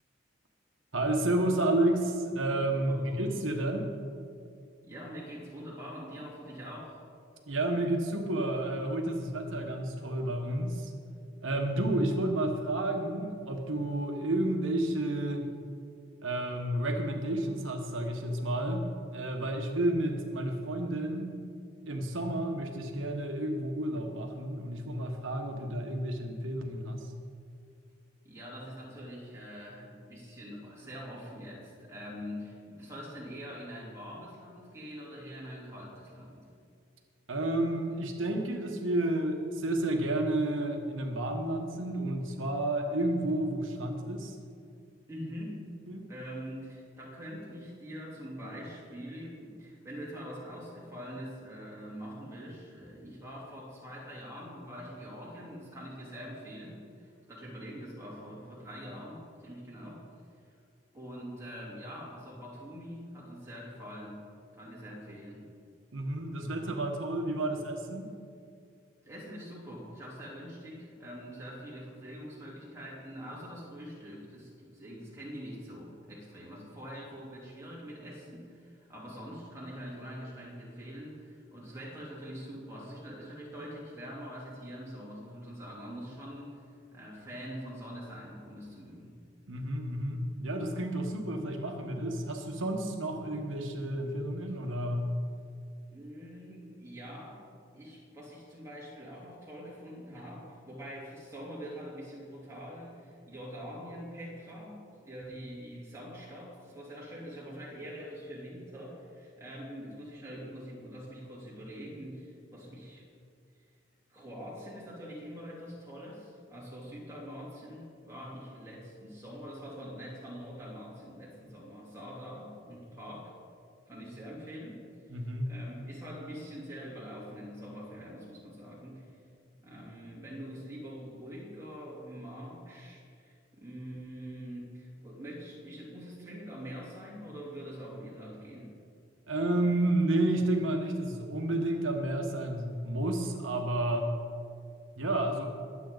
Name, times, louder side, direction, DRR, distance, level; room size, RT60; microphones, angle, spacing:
voice 1, 0.9-3.9 7.5-10.9 11.4-15.5 16.2-21.3 21.9-27.1 37.3-44.3 45.9-46.1 65.9-68.1 89.5-95.1 125.1-125.5 139.3-144.1 145.0-145.5, right 1 dB, 85° right, 3 dB, 1.2 m, -31 dB
voice 2, 2.7-3.4 4.8-7.0 28.2-36.4 45.1-45.7 46.1-60.0 60.9-64.2 64.5-65.4 69.0-86.7 86.9-89.1 95.9-97.5 97.7-113.0 114.1-123.3 123.9-129.1 129.6-138.7, equal, 15° right, -6 dB, 3.3 m, -44 dB
21.5 x 8.3 x 3.9 m, 2.3 s
head